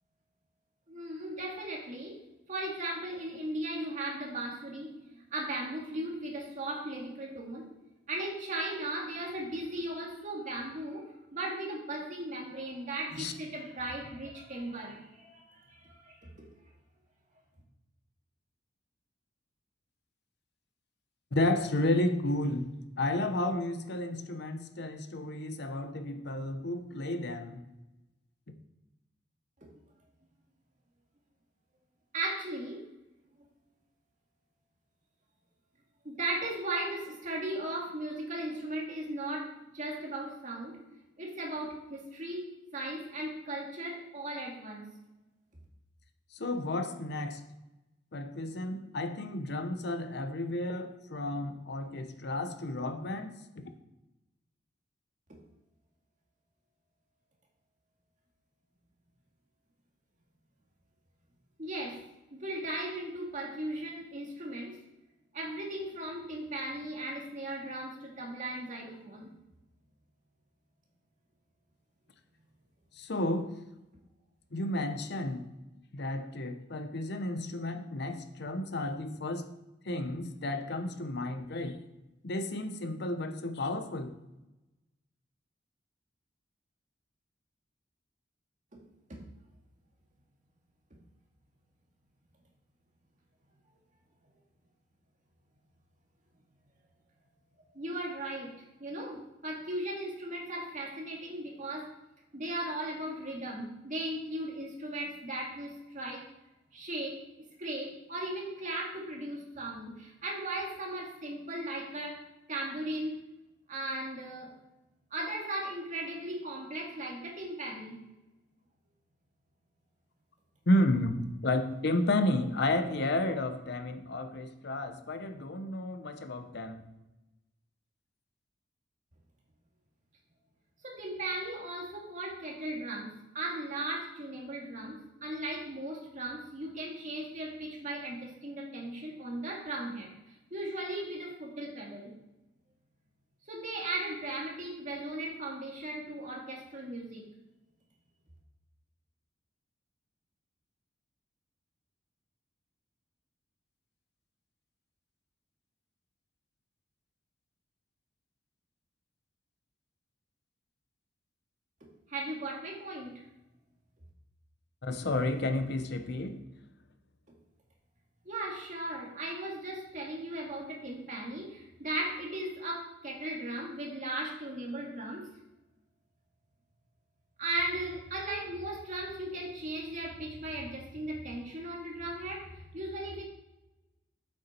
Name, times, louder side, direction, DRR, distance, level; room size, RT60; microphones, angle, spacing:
voice 1, 0.9-2.2 2.5-7.7 8.1-16.3 29.6-29.7 32.1-32.8 36.0-42.4 42.7-44.9 55.3-55.4 61.6-62.0 62.3-64.8 65.3-69.3 89.1-89.2 97.7-98.5 98.8-101.9 102.3-106.2 106.7-107.2 107.6-112.2 112.5-113.2 113.7-114.5 115.1-118.0 130.8-140.2 140.5-142.1 143.5-147.2 162.1-163.1 168.3-175.3 177.4-183.2, right 1 dB, 40° right, -2 dB, 2.1 m, -37 dB
voice 2, 21.3-22.7 23.0-27.6 28.5-28.6 46.3-47.4 48.1-53.7 73.0-73.5 74.5-75.5 75.9-79.5 79.8-81.8 82.2-84.2 120.7-121.2 121.4-126.9 164.8-166.4, left 1 dB, 60° left, 8 dB, 0.8 m, -32 dB
8.4 x 8.0 x 4.4 m, 0.96 s
head